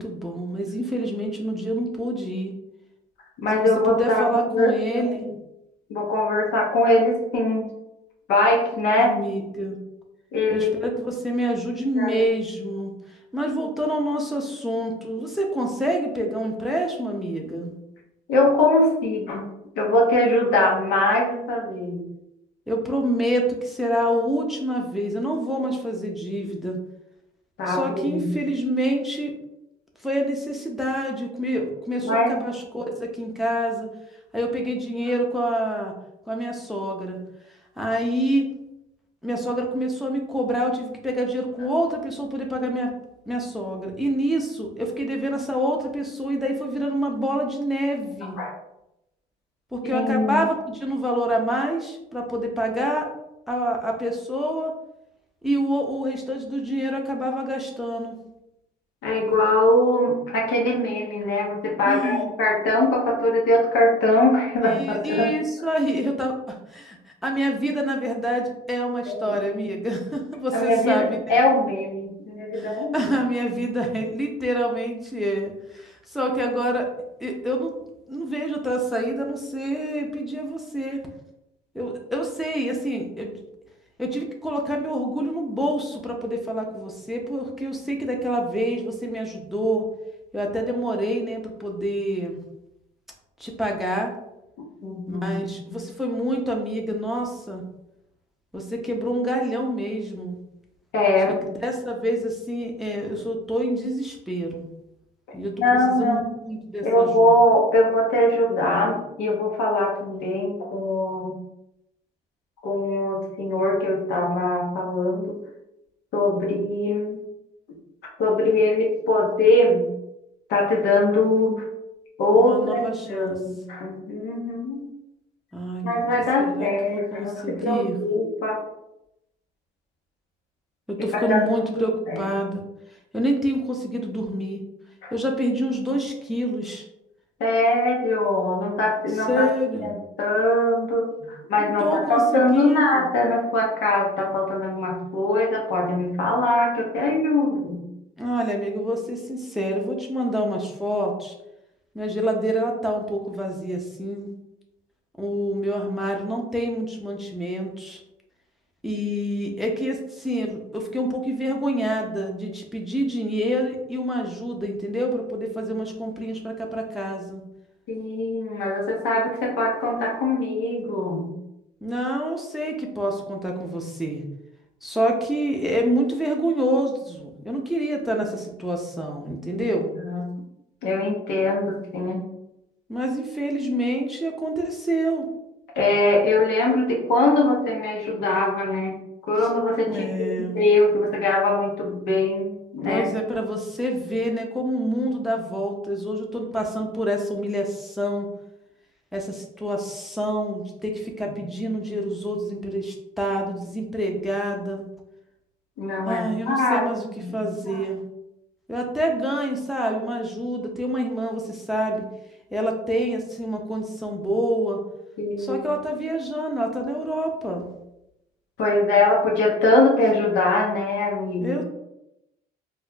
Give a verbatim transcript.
muito bom, mas infelizmente no dia eu não pude ir. Se Mas você eu vou puder estar falar com conversando, ele, vou conversar com ele sim. Vai que, né? amiga, eu Ele. espero que você me ajude mesmo. Mas voltando ao nosso assunto, você consegue pegar um empréstimo, amiga? Eu consigo. Eu vou te ajudar mais essa vez. Eu prometo que será a última vez. Eu não vou mais fazer dívida. Tá Só que, bem. infelizmente, foi a necessidade. Come- Começou a Mas, acabar as coisas aqui em casa. Aí eu peguei dinheiro com a, com a minha sogra. Aí minha sogra começou a me cobrar. Eu tive que pegar dinheiro com outra pessoa para poder pagar minha, minha sogra. E nisso eu fiquei devendo essa outra pessoa. E daí foi virando uma bola de neve. Porque eu sim, acabava pedindo um valor a mais para poder pagar a, a pessoa. E o, o restante do dinheiro eu acabava gastando. é igual aquele meme, né? Você paga um cartão com a fatura de outro cartão e vai E passando. isso aí, eu tava... A minha vida, na verdade, é uma história, amiga. A Você minha sabe, vida é né? o meme. A minha vida é um A meme. minha vida é, literalmente é. Só que agora e- eu não, não vejo outra saída a não ser pedir a você. Eu, eu sei, assim, eu, eu tive que colocar meu orgulho no bolso para poder falar com você, porque eu sei que daquela vez você me ajudou. Eu até demorei, né, para poder te pagar. Uhum. Mas você foi muito amiga, nossa, você quebrou um galhão mesmo. Só que É, dessa vez, assim, é, eu só tô em desespero. E eu tô não, precisando não. muito dessa Eu ajuda. vou, eu vou te ajudar e eu vou falar também com, com o senhor que eu estava falando sobre, sobre ele poder estar te dando Uma outra nova chance. chance. Uhum. Ai, Mas amiga, vai dar será que eu vou certo, não se conseguir? preocupa, Eu que tô vai ficando dar muito tudo certo. preocupada. Eu nem tenho conseguido dormir. Eu já perdi uns dois quilos. Sério, não tá, não tá se Sério. alimentando, mas Não não tá tô faltando conseguindo. nada na sua casa, tá faltando alguma coisa, pode me falar que eu te ajudo. Olha, amiga, eu vou ser sincera, eu vou te mandar umas fotos. Minha geladeira ela tá um pouco vazia assim. O meu armário não tem muitos mantimentos. E é que assim, eu fiquei um pouco envergonhada de te pedir dinheiro e uma ajuda, entendeu? Para poder fazer umas comprinhas para cá para casa. Sim, mas você sabe que você pode contar comigo. Não, eu sei que posso contar com você. Só que é muito vergonhoso. Eu não queria estar nessa situação, entendeu? Hum, Eu entendo, sim. Mas infelizmente aconteceu. É, eu lembro de quando você me ajudava, né? Quando você tinha esse É, emprego, que você ganhava muito bem, pois é, né? para você ver, né, como o mundo dá voltas. Hoje eu estou passando por essa humilhação, essa situação de ter que ficar pedindo dinheiro aos outros emprestado, desempregada. Não é Ai, eu não sei mais o que fácil. fazer. Eu até ganho, sabe, uma ajuda. Tem uma irmã, você sabe, ela tem assim uma condição boa, só que ela está viajando, ela está na Europa. Pois é, ela podia tanto te ajudar, né, amiga? Eu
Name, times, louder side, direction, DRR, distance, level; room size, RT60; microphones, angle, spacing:
voice 1, 0.0-2.5 3.5-5.3 8.9-9.8 10.5-12.9 13.3-17.7 22.7-26.8 27.7-29.3 30.0-33.9 34.3-35.9 36.3-37.2 37.8-38.5 39.2-42.9 43.3-48.4 49.7-53.1 53.5-54.7 55.4-58.2 61.8-62.3 64.6-67.0 67.2-71.4 72.5-76.9 77.2-77.8 78.1-81.0 81.7-83.3 84.0-89.8 90.3-92.4 93.4-94.1 95.1-97.6 98.5-100.4 101.2-104.6 105.3-107.4 122.3-123.4 125.5-128.0 130.9-132.6 133.1-134.6 135.1-136.8 139.3-140.0 141.6-143.1 148.2-151.3 151.9-154.3 155.2-158.0 158.8-167.4 171.8-174.2 174.8-179.9 182.9-185.3 189.9-190.6 192.8-198.3 199.1-204.8 206.1-207.1 207.3-208.0 208.7-212.0 212.5-214.8 215.4-217.7 221.4-221.6, right 1 dB, ahead, 0 dB, 0.5 m, -27 dB
voice 2, 3.4-4.2 4.5-5.3 5.9-7.7 8.3-9.1 10.3-10.7 11.9-12.2 18.3-19.5 19.8-22.0 27.6-28.3 32.0-32.3 48.4-48.5 49.8-50.4 59.0-65.3 69.1-69.4 70.5-73.1 94.8-95.4 95.6-95.7 100.9-101.3 105.6-106.3 106.8-111.4 112.6-115.4 116.1-117.2 118.2-119.9 120.5-121.6 122.2-124.9 125.8-128.6 131.1-132.2 135.0-135.1 137.4-139.4 139.8-147.8 167.9-171.3 179.5-179.7 180.0-180.2 180.8-182.2 185.8-188.9 189.3-193.0 205.8-206.9 207.2-207.4 207.6-207.8 215.2-215.7 218.6-221.5, left 2 dB, 80° left, -1 dB, 1.0 m, -22 dB
4.1 x 2.4 x 2.3 m, 0.85 s
cardioid pair, 110°, 17 cm